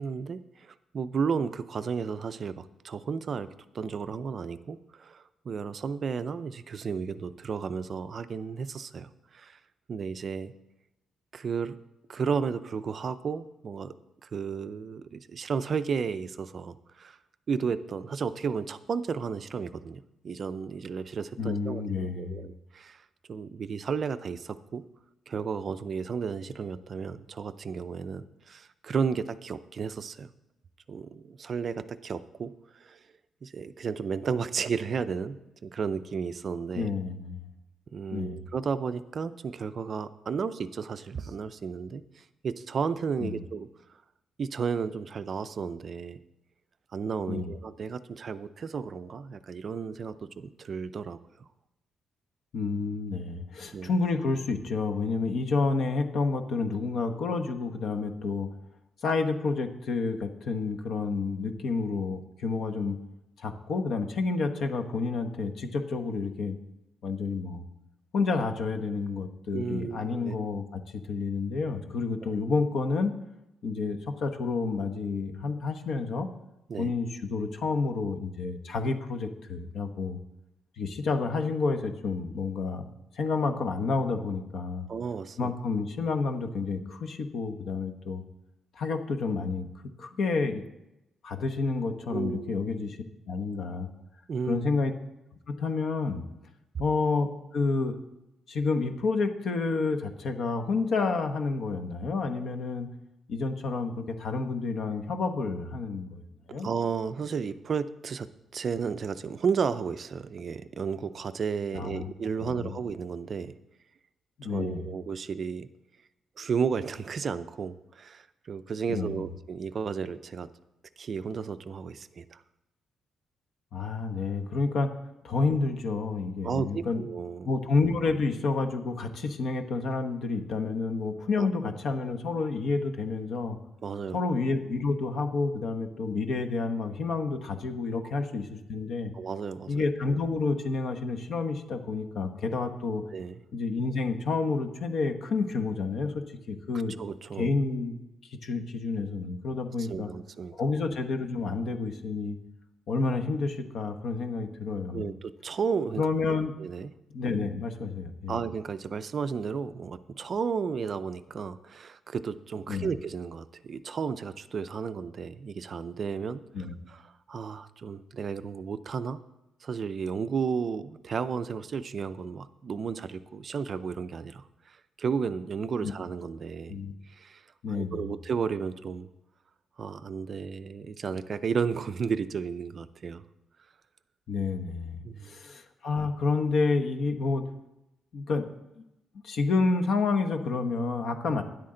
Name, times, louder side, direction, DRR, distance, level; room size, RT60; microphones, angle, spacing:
voice 1, 0.0-3.5 3.7-9.6 9.9-10.5 11.3-11.8 12.1-13.9 14.2-17.2 17.5-24.8 25.3-30.3 30.9-33.0 33.4-36.9 37.9-44.0 44.4-46.2 46.9-51.2 53.7-53.9 69.5-70.4 72.2-72.4 76.7-76.9 84.9-85.5 92.1-92.6 94.3-94.6 106.5-108.3 108.5-113.5 114.4-115.7 116.4-120.5 121.0-122.4 126.4-127.5 131.4-131.5 133.8-134.2 137.9-138.0 139.1-139.8 140.1-140.2 143.1-143.4 147.0-147.5 149.8-150.5 154.9-156.0 156.6-156.9 158.3-169.2 169.6-176.8 177.1-177.4 177.7-179.1 179.8-183.2 185.0-185.4, right 6 dB, 40° right, 12 dB, 0.5 m, -33 dB
voice 2, 21.4-22.4 36.7-37.4 38.1-38.4 43.2-43.4 47.3-47.5 52.5-58.5 59.0-63.0 63.4-66.6 67.0-67.7 68.1-73.2 73.6-76.3 76.8-80.2 80.8-84.9 85.4-88.2 88.7-89.7 90.0-90.7 91.2-93.0 93.3-93.9 94.5-94.9 95.5-96.2 96.8-98.0 98.5-102.9 103.3-106.2 106.5-106.7 111.7-112.1 112.4-112.7 114.4-114.9 118.9-119.2 123.7-124.9 125.2-127.0 127.4-133.6 134.1-139.1 139.7-143.0 143.5-146.9 147.4-148.0 148.3-150.1 150.5-152.4 152.9-155.1 156.0-156.5 157.1-158.4 162.7-162.9 166.5-166.7 175.8-175.9 176.7-176.9 177.6-178.1 184.3-187.4 188.1-188.4 189.2-191.4, left 4 dB, 60° left, 6 dB, 1.0 m, -29 dB
13.0 x 10.5 x 3.8 m, 0.92 s
cardioid pair, 140°, 0 cm